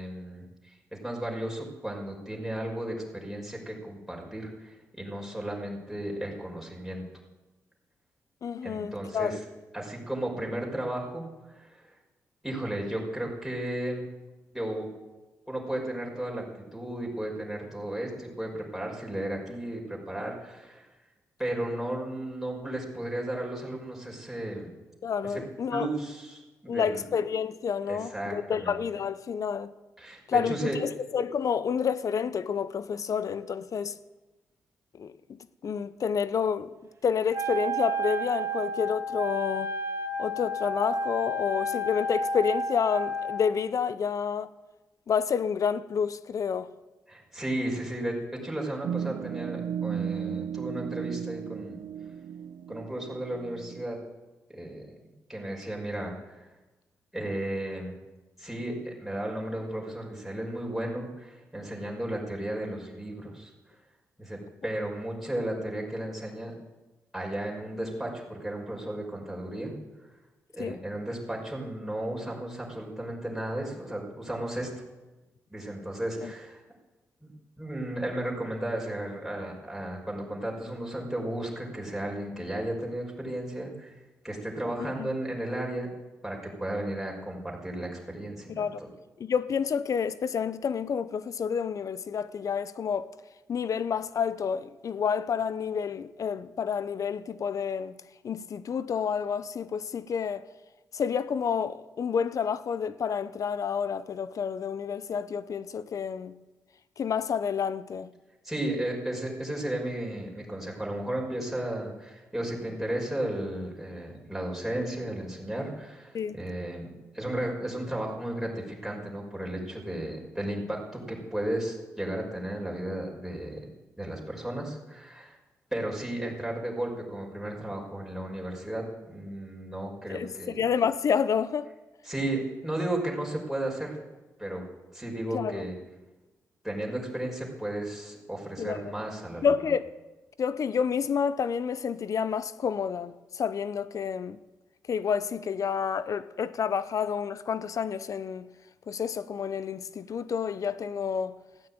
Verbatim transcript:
Em, es más valioso cuando tiene algo de experiencia que compartir y no solamente el conocimiento. Ujú, claro. Entonces, así como primer trabajo, híjole, yo creo que yo, uno puede tener toda la actitud y puede tener todo esto y puede prepararse y leer aquí y preparar, pero no, no les podrías dar a los alumnos ese, ese Claro, no, plus la del... experiencia, ¿no? De, de la Exactamente. vida al final. De Claro, hecho, y tú tienes que ser se, como un referente como profesor, entonces mm, tenerlo, tener experiencia previa en cualquier otro, otro trabajo o simplemente experiencia de vida ya va a ser un gran plus, creo. sí, sí, sí. De, de hecho, la semana pasada tenía, eh, tuve una entrevista ahí con, con un profesor de la universidad eh, que me decía, mira, eh, sí, eh, me daba el nombre de un profesor, dice, él es muy bueno enseñando la teoría de los libros, dice, pero mucha de la teoría que él enseña allá en un despacho, porque era un profesor de contaduría, eh, en Sí, un despacho no usamos absolutamente nada de eso, o sea, usamos esto. Dice, entonces, sí, Mm, él me recomendaba, decir, a- a- cuando contratas un docente, busca que sea alguien que ya haya tenido experiencia, que esté trabajando en, en el área para que pueda venir a compartir la experiencia. claro. Entonces, Y yo pienso que especialmente también como profesor de universidad, que ya es como nivel más alto, igual para nivel, eh, para nivel tipo de instituto o algo así, pues sí que sería como un buen trabajo de- para entrar ahora, pero claro, de universidad yo pienso que, que más adelante. sí, e- ese, ese sería mi, mi consejo. A lo mejor empieza, digo, si te interesa el, eh, la docencia, el enseñar, Sí, eh, es un, gra- es un trabajo muy gratificante, ¿no? Por el hecho de, del impacto que puedes llegar a tener en la vida de, de las personas. Pero sí, entrar de golpe como primer trabajo en la universidad, mm, no creo es- sería que... demasiado. Sí, no digo que no se pueda hacer, pero sí digo Claro. que teniendo experiencia puedes ofrecer Claro. más al Creo alumno. que, creo que yo misma también me sentiría más cómoda sabiendo que, que igual sí que ya he, he trabajado unos cuantos años en, pues eso, como en el instituto y ya tengo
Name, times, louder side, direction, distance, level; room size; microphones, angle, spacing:
voice 1, 0.0-7.0 8.6-9.4 9.7-11.3 11.5-11.8 12.4-14.0 14.5-14.9 15.5-20.9 21.4-24.7 25.3-25.4 25.7-27.0 27.9-28.8 30.0-30.8 47.1-51.8 52.7-54.0 54.5-54.9 55.3-56.5 57.1-58.0 58.4-63.5 64.2-66.5 67.1-69.7 70.5-74.7 75.5-76.6 77.2-83.9 84.2-85.9 86.2-88.9 108.4-123.6 124.0-125.4 125.7-130.6 132.0-134.0 134.4-134.7 134.9-135.7 136.6-139.6, right 1 dB, 5° right, 5.7 m, -34 dB
voice 2, 8.4-9.4 25.0-25.9 26.7-29.7 30.3-34.0 34.9-36.7 37.0-39.7 40.2-44.5 45.1-46.7 70.6-70.8 76.2-76.3 84.8-85.1 88.5-88.8 89.2-93.1 93.5-98.0 98.2-100.4 100.9-106.3 107.0-108.1 116.1-116.4 130.1-131.7 135.3-135.6 138.6-138.9 139.4-139.9 140.4-144.4 144.9-148.5 148.9-151.3, left 7 dB, 60° left, 0.9 m, -29 dB
Wind instrument woodwind instrument, 37.3-43.5, equal, 45° right, 2.1 m, -31 dB
sound 1, 48.8-53.8, right 8 dB, 75° right, 0.7 m, -35 dB
15.5 x 9.5 x 9.0 m
supercardioid pair, 55°, 6 cm